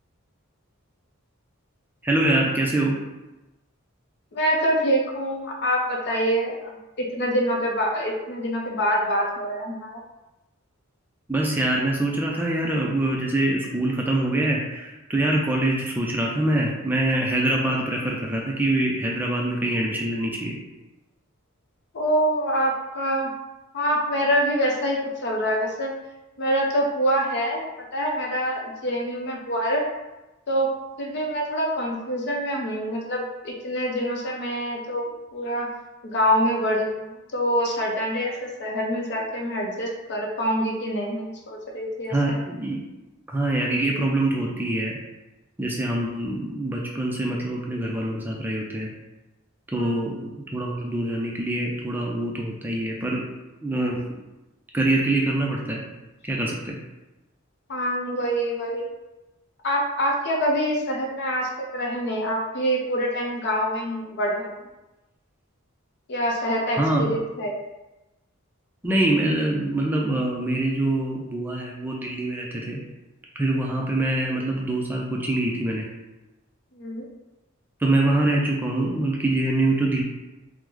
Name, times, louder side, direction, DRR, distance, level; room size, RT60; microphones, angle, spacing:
voice 1, 2.0-2.9 11.3-20.6 42.1-42.8 43.3-45.0 45.6-48.9 49.7-53.2 53.6-54.0 54.7-55.8 56.2-56.8 66.7-67.1 68.8-72.8 73.4-75.9 77.8-80.0, right 1 dB, 10° right, -2 dB, 0.3 m, -24 dB
voice 2, 4.3-10.0 21.9-23.3 23.7-25.9 26.4-27.7 27.9-29.8 30.5-30.7 31.0-35.7 36.0-42.4 49.7-49.9 57.7-58.9 59.6-64.5 66.1-67.6 76.7-77.0, equal, 55° left, 0 dB, 0.6 m, -25 dB
3.0 x 2.0 x 3.5 m, 1.0 s
head